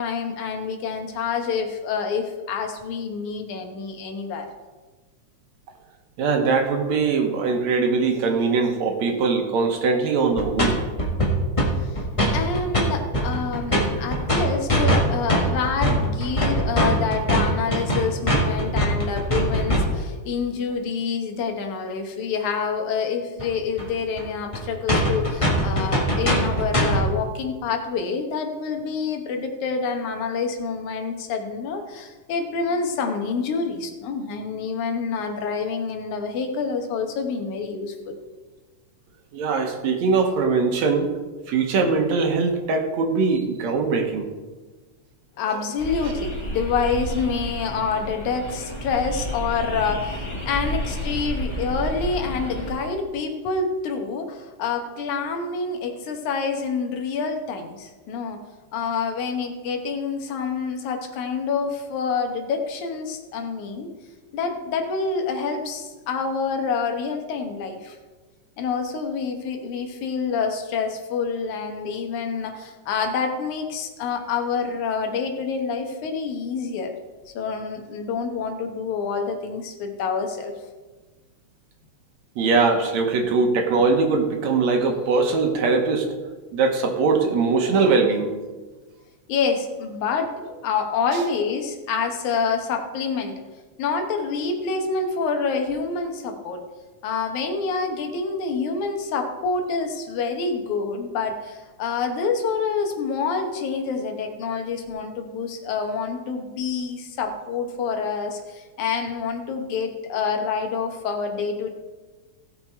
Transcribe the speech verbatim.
time, and we can charge if uh, if as we need any anywhere. Yeah, that would be incredibly convenient for people constantly on the move. And um, artists could uh, track gear uh, that analysis movement and uh, prevents injuries, that and all. If we have, uh, if we, if there any obstacles to uh, in our uh, walking pathway, that will be predicted and analyzed movements, and you know, it prevents some injuries. No, and even uh, driving in the vehicle has also been very useful. Yeah, speaking of prevention, future mental health tech could be groundbreaking. Absolutely. Device may uh, detect stress or uh, anxiety early and guide people through uh, calming exercise in real times. No, uh, when it getting some such kind of uh, detections, I mean that that will helps our uh, real time life. And also we feel, we feel uh, stressful, and even uh, that makes uh, our uh, day-to-day life very easier, so um, don't want to do all the things with ourselves. Yeah, absolutely true. Technology could become like a personal therapist that supports emotional well being. Yes, but uh, always as a supplement, not a replacement for uh, human support. Uh, when you are getting the human support is very good, but uh, this sort of small changes the technologies want to boost, uh, want to be support for us, and want to get uh, rid of our day to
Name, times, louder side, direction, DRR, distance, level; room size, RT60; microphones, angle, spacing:
voice 1, 0.0-4.5 11.8-12.0 12.3-38.2 45.4-58.4 58.7-63.9 64.3-68.0 68.6-77.0 77.3-80.6 89.3-90.3 90.6-93.4 93.8-96.6 97.0-111.7, left 5 dB, 85° left, 4 dB, 2.6 m, -27 dB
voice 2, 6.2-10.8 39.3-41.1 41.5-44.3 82.4-86.1 86.5-88.3, right 4 dB, 70° right, 3 dB, 2.4 m, -21 dB
sound 1, 10.4-10.7 11.0-11.7 12.0-12.9 13.1-20.1 23.4-23.5 23.8-23.9 24.2-24.3 24.5-24.6 24.9-27.1, equal, 20° left, 0.9 m, -21 dB
sound 2, 45.8-52.7, equal, 35° left, 0.4 m, -31 dB
16.0 x 6.1 x 4.4 m, 1.3 s
omnidirectional pair, 3.3 m